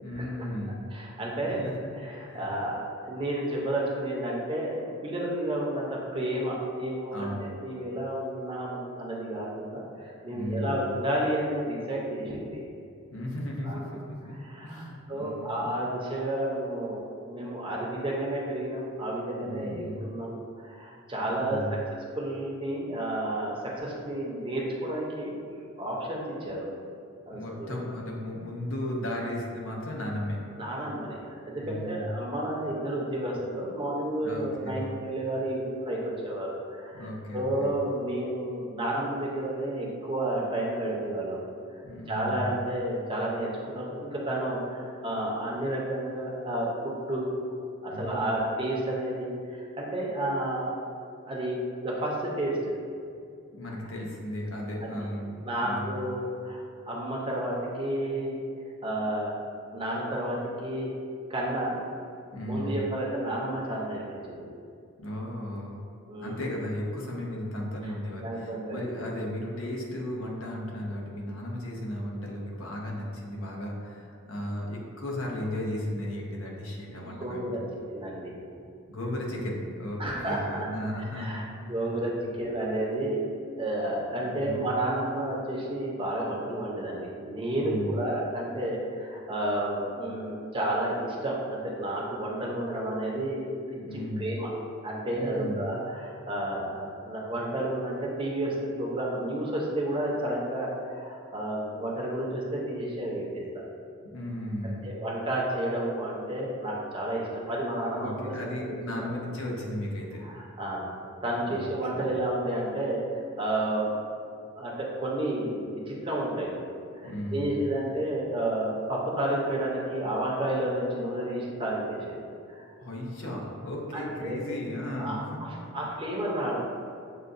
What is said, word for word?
హ్మ్. అంటే ఆహ్, నేను చెప్పదలుచుకుందేందంటే, పిల్లల మీద ఉన్నంత ప్రేమ అవును. ఏముందంటే, మేమెలా ఉన్నాము అన్నది గాకుండా, మేము ఎలా హ్మ్. ఉండాలి అనేది డిసైడ్ జేషింది. ఆ! సో, ఆ హ్మ్. దిశగా మేము, మేము అది విధంగానే పెరిగినాం. ఆ విధంగానే హ్మ్. ఎదుగుతున్నాము. చాలా హ్మ్. సక్సెస్‌ఫుల్‌ని ఆహ్, సక్సెస్‌ని నేర్చుకోవడానికి ఆప్షన్స్ ఇచ్చారు. అసలు మొత్తం అంటే ము ముందు దారి ఇస్తే మాత్రం నానమ్మే. నానమ్మనే. ఎందుకంటే హ్మ్. అమ్మ, నాన్న ఇద్దరు ఉద్యోగస్తులు. Morning okay. 9కి వెళ్ళేవారు. ఈవినింగ్ 5కొచ్చేవారు. ఓకే. So, okay. మేము నానమ్మ దగ్గరనే ఎక్కువ టైం గడిపేవాళ్ళం. చాలా హ్మ్. అంటే చాలా నేర్చుకున్నాం. ఇంకా తను ఆహ్, అన్ని రకంగా ఆహ్, ఫుడ్డు అసలు ఆ హ్మ్. టేస్ట్ అనేది అంటే ఆహ్, అది ద ఫస్ట్ టేస్ట్ మనకి తెలిసింది అదే. ఆ! అది. నాకు హ్మ్. అమ్మ తర్వాతకి ఆహ్, నాన్న తర్వాతకి కన్నా ముందు హ్మ్. చెప్పాలంటే నానమ్మ చాలా నేర్పించింది. ఓహ్! అంతే హ్మ్. గదా! ఎక్కువ సమయం మీరు తనతోనే ఉండేవారు. దాంతోనే మరి అదే మీరు టేస్ట్ వంట అంటున్నారు గాబట్టి, మీ నానమ్మ చేసిన వంటల్లో మీకు బాగా నచ్చింది, బాగా ఆహ్, ఎక్కువ సార్లు ఎంజాయ్ చేసింది ఏంటిది ఆ డిష్ ఏంటి? ఆ వంటకం గోంగూర ఏంటి? చికెన్ అండి. గోంగూర చికెన్. ఓకే. ఆ! గోంగూర చికెన్ అనేది ఆహ్, అంటే హ్మ్. మా నాన్నమ్మ వచ్చేసి బాగా వంటలు వండేదండి. నేను హ్మ్. కూడా అంటే ఆహ్, హ్మ్. చాలా ఇష్టం. అంటే నాకు వంటలు వండడం అనేది పిచ్చి హ్మ్. ప్రేమ. అంటే అదొక హ్మ్. ఆహ్, న వంటలు అంటే టీవీ వస్తే ప్రోగ్రామ్ న్యూస్ వస్తే గూడా సడెన్‌గా ఆహ్, వంటల గురించొస్తే తీసేసి అవి పెట్టేస్తా. హ్మ్. అంటే వంట చేయడము అంటే నాకు చాలా ఇష్టం. అది మా నాన్నమ్మ ఓకే. వల్లనే అది నేర్చుకున్నా. నానమ్మ నుంచే వచ్చింది మీకైతే. ఆ! తను చేసే ఓకే. వంటలెలా ఉంటాయంటే ఆహ్, అంటే కొన్ని విచిత్రముంటాయి. ఏం హ్మ్. చేసేదంటే ఆహ్, పప్పు తాలింపేయడానికి ఆవకాయలో నుంచి నూనె తీసి తాలింపేసేది. అయ్యా! ఓకే. అంటే క్రేజీ. ఆ! ఆ! ఆ ఫ్లేవర్ రాదు.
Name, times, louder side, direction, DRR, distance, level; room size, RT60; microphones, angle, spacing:
voice 1, 0.0-0.9 1.4-1.8 2.2-2.4 7.1-7.5 10.3-10.9 13.1-14.4 14.6-15.7 19.4-20.1 21.3-21.8 27.3-30.4 31.6-32.1 34.2-35.0 36.9-37.7 41.8-42.6 47.9-48.2 53.5-56.1 62.3-62.9 65.0-65.8 66.2-77.5 78.9-81.9 82.2-82.3 84.2-84.6 87.5-87.9 93.8-94.3 95.1-95.6 104.1-104.9 108.0-110.2 111.4-111.6 111.9-112.1 117.0-117.7 122.8-125.3 125.6-125.7, left 1 dB, 75° left, -2 dB, 0.7 m, -35 dB
voice 2, 0.9-1.6 1.9-12.6 13.6-14.0 14.4-25.3 25.8-26.7 27.3-27.9 30.5-37.1 37.3-41.4 42.1-47.6 47.8-50.7 51.3-52.8 55.4-58.4 58.8-59.3 59.7-60.9 61.3-61.8 62.4-64.5 66.1-66.4 68.2-68.8 77.0-77.6 77.9-78.3 80.0-80.7 81.2-83.3 83.6-93.5 94.2-94.5 94.8-103.2 104.6-108.5 108.9-109.1 110.2-114.0 114.6-116.5 117.0-122.2 122.5-122.6 123.9-124.4 125.0-125.2 125.7-126.6, right 1 dB, 25° right, -4 dB, 0.6 m, -31 dB
6.5 x 2.2 x 2.6 m, 2.4 s
head